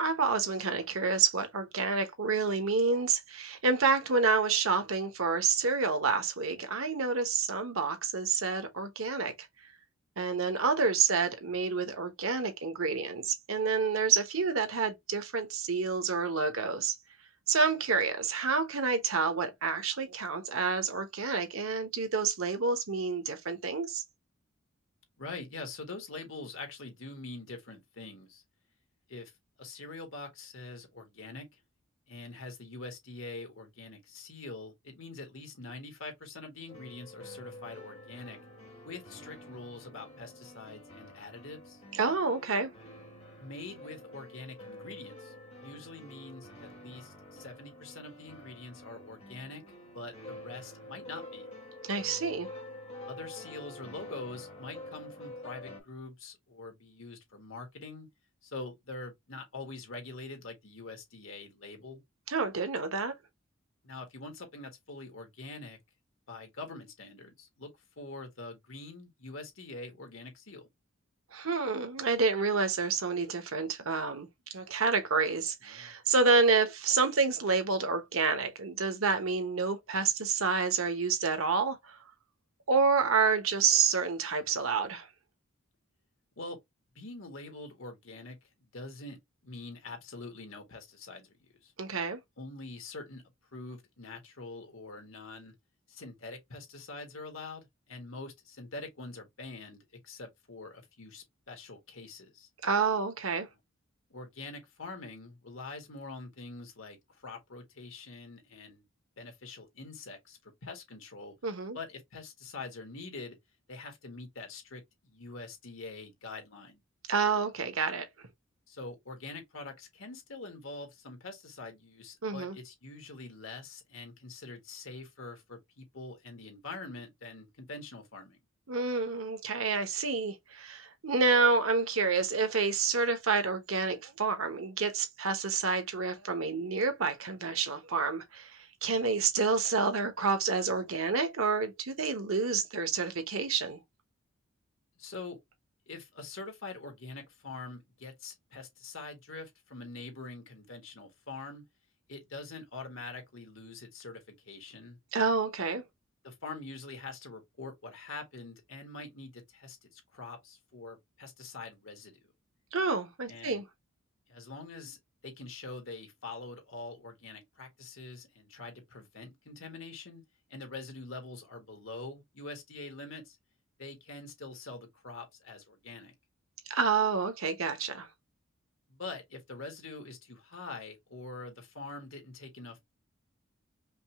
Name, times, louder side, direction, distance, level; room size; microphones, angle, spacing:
voice 1, 0.0-9.3 10.2-16.9 17.5-24.0 41.9-42.7 51.8-52.5 62.3-63.1 71.3-74.3 74.5-82.0 82.7-85.1 91.8-92.2 102.6-103.5 111.4-111.8 117.1-118.1 122.2-122.6 128.7-138.5 138.8-143.8 155.1-155.8 162.7-163.6 176.7-178.1, right 4 dB, 90° right, 1.1 m, -28 dB
voice 2, 25.2-28.4 29.1-29.3 29.6-31.6 32.1-38.4 38.8-41.8 43.4-45.3 45.6-49.6 49.9-51.5 53.1-58.1 58.4-62.0 63.8-65.8 66.3-67.7 68.0-70.7 75.6-75.9 86.4-86.6 86.9-88.4 88.7-91.7 92.4-93.2 93.5-95.5 95.9-102.5 104.1-108.8 109.2-111.3 111.7-113.4 113.7-116.8 118.7-128.4 145.0-145.4 145.9-151.6 152.1-155.0 156.2-162.2 163.3-163.6 164.3-165.0 165.2-170.2 170.5-173.4 173.8-176.1 178.9-182.8, left 3 dB, 75° left, 1.7 m, -44 dB
mind battle, 36.7-55.8, left 1 dB, 30° left, 1.5 m, -48 dB
5.2 x 2.3 x 2.9 m
head